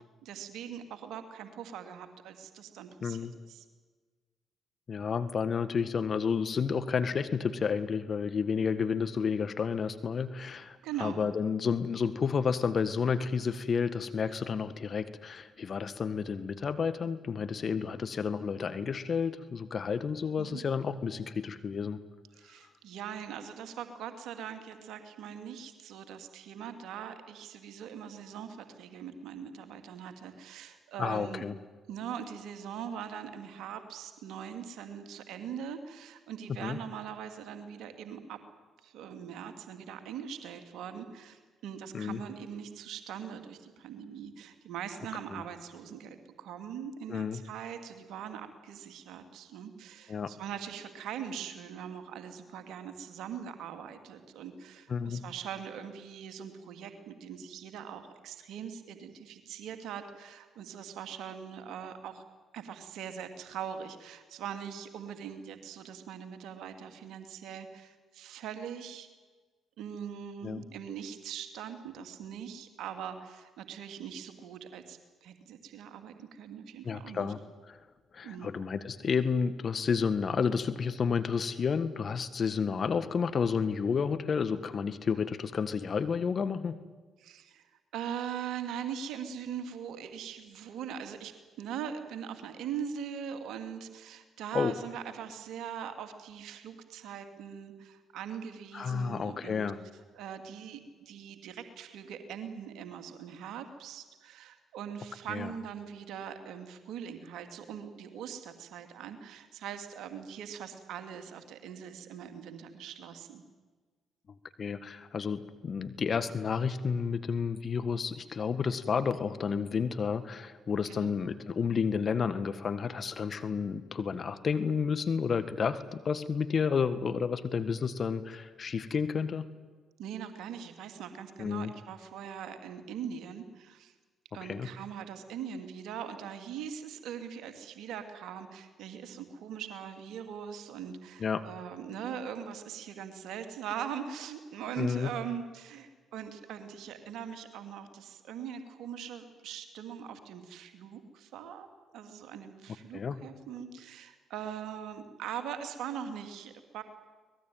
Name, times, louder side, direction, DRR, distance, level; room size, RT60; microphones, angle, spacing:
voice 1, 0.2-3.6 10.8-11.3 20.4-20.6 22.4-31.4 31.9-38.4 38.8-62.2 62.5-69.1 69.8-77.3 78.2-78.5 87.2-87.6 87.9-99.7 100.1-113.4 120.8-121.2 130.0-133.9 134.3-156.8, right 8 dB, 70° right, 8 dB, 2.4 m, -41 dB
voice 2, 3.0-3.3 4.9-22.0 31.0-31.5 36.6-36.8 41.9-42.2 47.1-47.4 50.1-50.3 54.9-55.2 70.4-70.6 76.8-77.4 77.7-77.8 78.1-86.8 94.5-94.7 98.7-99.8 105.3-105.5 114.6-129.5 131.4-131.7 134.4-134.7 141.2-141.5 144.8-145.1 152.9-153.2, left 6 dB, 50° left, 12 dB, 1.7 m, -31 dB
24.0 x 20.0 x 9.3 m, 1.3 s
hypercardioid pair, 45°, 0 cm